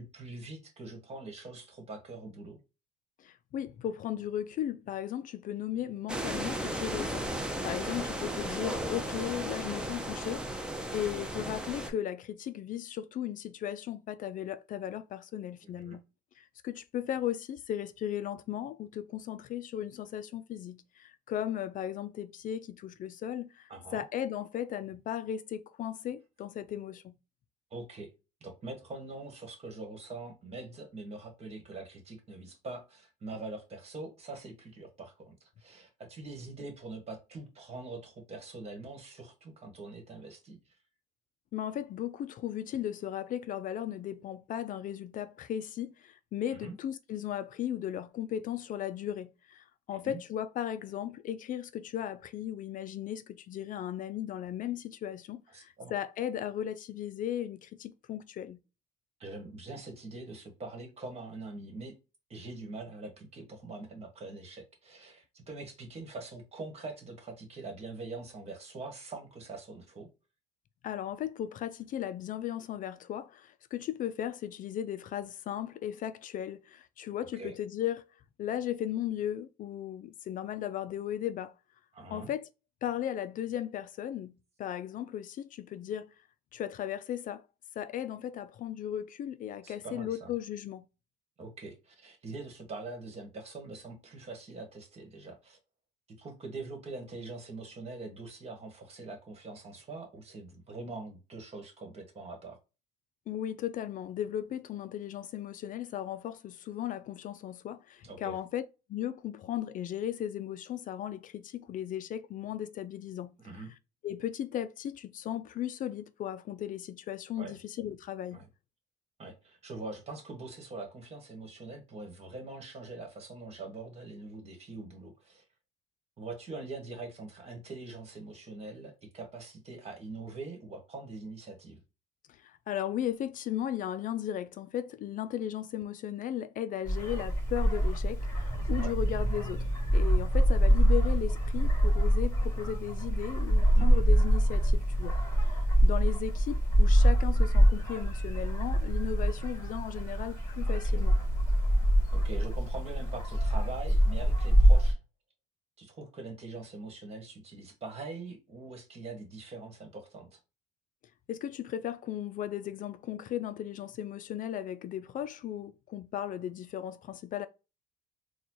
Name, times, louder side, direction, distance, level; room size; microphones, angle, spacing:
voice 1, 0.0-2.6 7.6-7.9 15.6-16.0 23.7-24.0 27.7-28.1 28.4-40.6 46.5-46.7 49.9-50.2 55.5-55.9 59.2-61.9 62.3-70.1 77.3-77.5 81.9-82.3 89.6-90.3 91.4-95.6 96.2-102.6 108.0-108.4 113.4-113.7 117.4-117.6 118.3-118.5 119.2-125.4 126.2-131.8 138.8-138.9 143.8-144.0 150.7-151.0 152.1-155.0 155.8-160.4, right 3 dB, 40° right, 1.4 m, -43 dB
voice 2, 3.2-10.5 10.9-16.0 16.4-27.1 41.5-58.6 70.8-78.1 78.4-81.5 82.1-82.5 82.8-86.1 86.5-87.4 87.8-90.8 103.3-113.3 114.0-118.4 132.3-151.1 161.3-167.5, left 11 dB, 50° left, 0.4 m, -36 dB
sound 1, 6.1-11.9, right 1 dB, 5° right, 0.6 m, -35 dB
sound 2, 136.8-154.9, equal, 15° left, 1.8 m, -25 dB
4.1 x 2.3 x 2.9 m
cardioid pair, 110°, 17 cm